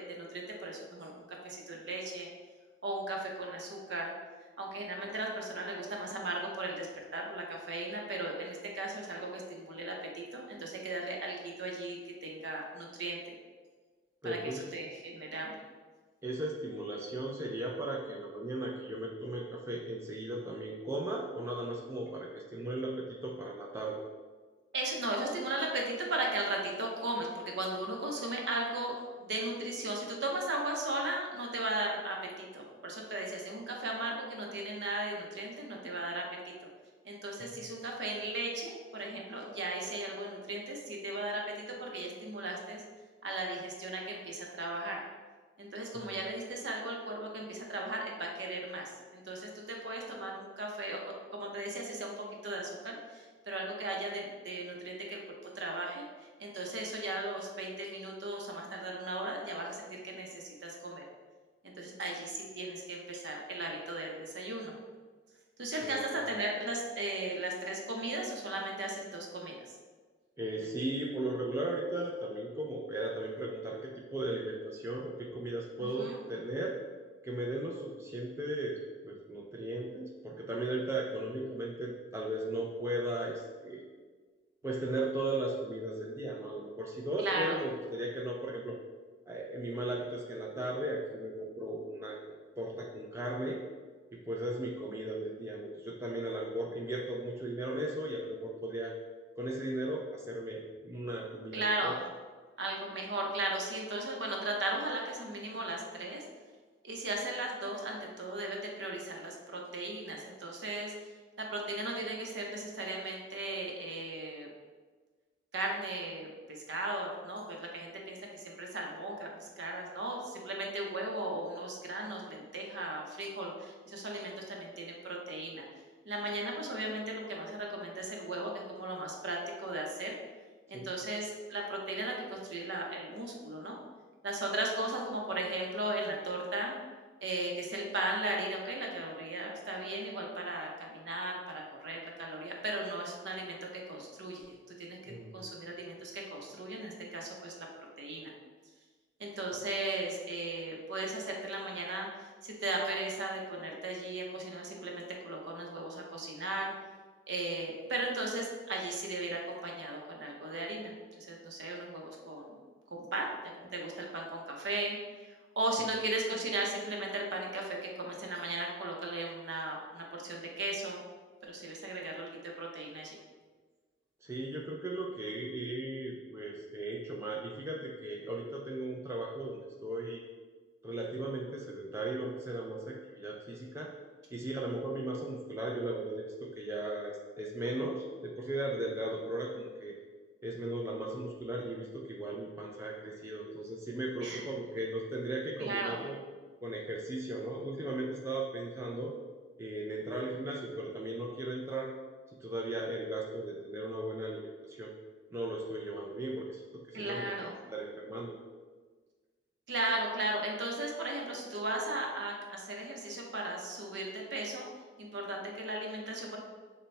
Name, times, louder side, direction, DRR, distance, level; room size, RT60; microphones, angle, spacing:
voice 1, 0.0-2.3 2.8-4.1 4.6-6.9 7.1-13.2 14.2-14.4 14.7-15.5 24.7-36.3 37.0-41.4 41.8-42.8 43.2-45.0 45.6-55.2 55.5-56.1 56.4-61.0 61.6-64.7 65.6-69.7 70.8-70.9 75.8-76.2 87.2-87.6 101.5-102.0 102.6-106.2 106.8-110.9 111.4-114.5 115.5-125.6 126.0-130.2 130.7-133.8 134.2-136.7 137.2-144.4 144.8-145.0 145.3-147.5 147.8-148.3 149.2-156.7 157.3-162.6 162.9-163.3 163.7-171.0 171.5-172.3 172.6-173.2 194.2-194.4 195.6-196.0 206.9-207.5 209.7-214.7 215.0-216.4, right 2 dB, 70° right, 0 dB, 0.7 m, -37 dB
voice 2, 14.2-14.7 16.2-24.0 37.5-37.6 65.8-66.2 70.4-76.7 77.2-78.8 79.0-83.9 84.6-88.8 89.3-92.2 92.6-93.6 94.1-98.9 99.4-101.9 130.7-130.9 145.1-145.4 174.2-180.2 180.8-183.9 184.3-189.9 190.4-196.2 196.6-199.1 199.6-201.9 202.4-204.9 205.3-206.6 206.9-207.3 207.7-208.4, right 1 dB, 15° right, -2 dB, 0.4 m, -37 dB
6.7 x 2.3 x 3.2 m, 1.4 s
head